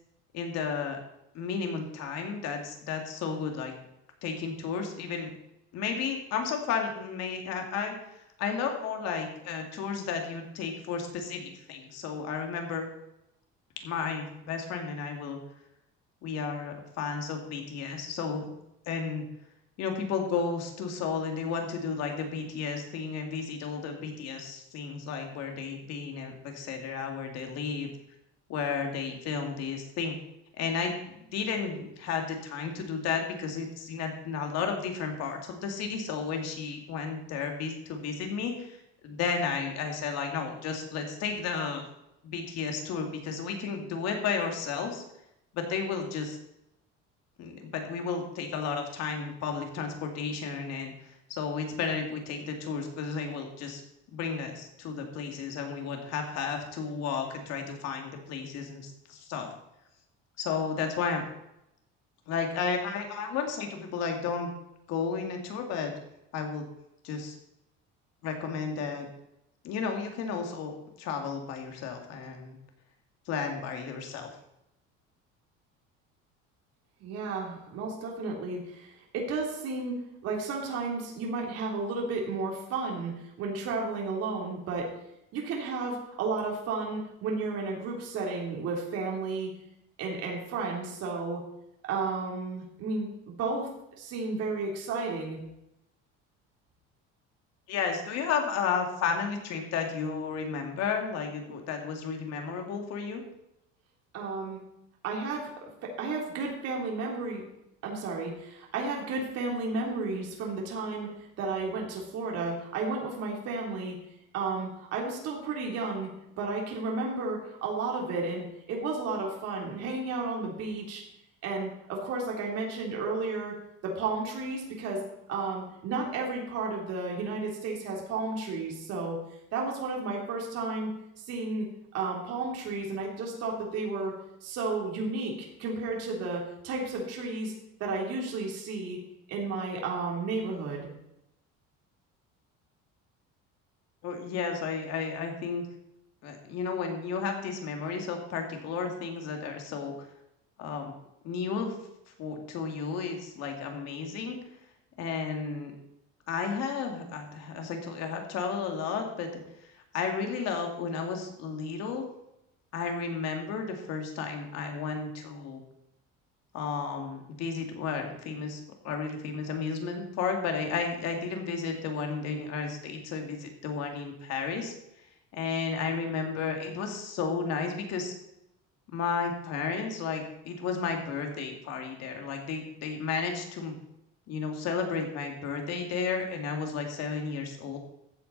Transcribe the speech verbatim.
in the minimum time. That's that's so good. Like taking tours, even maybe I'm so fun. May I I, I love more like uh, tours that you take for specific things. So I remember my best friend and I will we are fans of B T S. So and you know people goes to Seoul and they want to do like the B T S thing and visit all the B T S things like where they've been and et cetera. Where they live, where they filmed this thing. And I didn't have the time to do that because it's in a, in a lot of different parts of the city. So when she went there vis- to visit me, then I, I said like no, just let's take the B T S tour because we can do it by ourselves, but they will just but we will take a lot of time in public transportation, and so it's better if we take the tours because they will just bring us to the places and we would have have to walk and try to find the places and s- stuff. So that's why I'm like I, I, I would say to people like don't go in a tour, but I will just recommend that you know you can also travel by yourself and plan by yourself. Yeah, most definitely. It does seem like sometimes you might have a little bit more fun when traveling alone, but you can have a lot of fun when you're in a group setting with family and, and friends. So, um, I mean, both seem very exciting. Yes. Do you have a family trip that you remember, like it, w- that was really memorable for you? Um, I have I have good family memory. I'm sorry. I have good family memories from the time that I went to Florida. I went with my family. Um, I was still pretty young, but I can remember a lot of it, and it was a lot of fun hanging out on the beach. And of course, like I mentioned earlier, the palm trees, because um, not every part of the United States has palm trees. So that was one of my first time seeing um, palm trees, and I just thought that they were so unique compared to the types of trees that I usually see in my um, neighborhood. Oh, yes, I, I, I think, uh, you know, when you have these memories of particular things that are so um, new for, to you, it's like amazing. And I have, uh, as I told you, I have traveled a lot, but I really love when I was little. I remember the first time I went to um, visit well, famous, a really famous amusement park, but I, I, I didn't visit the one in the United States, so I visited the one in Paris. And I remember it was so nice because my parents, like, it was my birthday party there. Like, they, they managed to, you know, celebrate my birthday there, and I was like seven years old.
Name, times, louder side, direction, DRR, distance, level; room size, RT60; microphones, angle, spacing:
voice 1, 0.3-1.0 1.3-3.7 4.2-5.3 5.7-12.9 13.8-15.4 16.2-18.5 18.9-19.2 19.8-27.9 28.5-30.2 30.6-38.8 39.0-41.9 42.2-45.0 45.5-46.4 47.4-53.8 54.1-59.5 60.4-61.2 62.3-64.5 64.9-65.9 66.3-66.7 67.0-67.4 68.2-69.1 69.6-72.6 73.3-74.3 97.7-103.2 144.0-145.7 146.2-150.1 150.6-150.9 151.2-151.7 152.2-154.4 155.0-155.7 156.3-159.4 159.7-162.1 162.7-165.6 166.5-174.7 175.3-178.1 178.9-183.8 184.3-187.8, left 5 dB, 60° left, 3 dB, 2.4 m, -33 dB
voice 2, 77.0-83.1 83.4-84.9 85.3-89.5 90.0-91.4 91.9-93.7 94.0-95.4 104.1-104.6 105.0-107.4 107.8-111.1 111.4-114.0 114.3-116.1 116.4-121.0 121.4-123.6 123.8-125.0 125.3-129.2 129.5-130.9 131.3-131.7 131.9-134.1 134.4-137.5 137.8-139.0 139.3-140.9, right 3 dB, 60° right, -1 dB, 3.5 m, -33 dB
15.0 x 8.5 x 4.1 m, 0.84 s
cardioid pair, 155°, 29 cm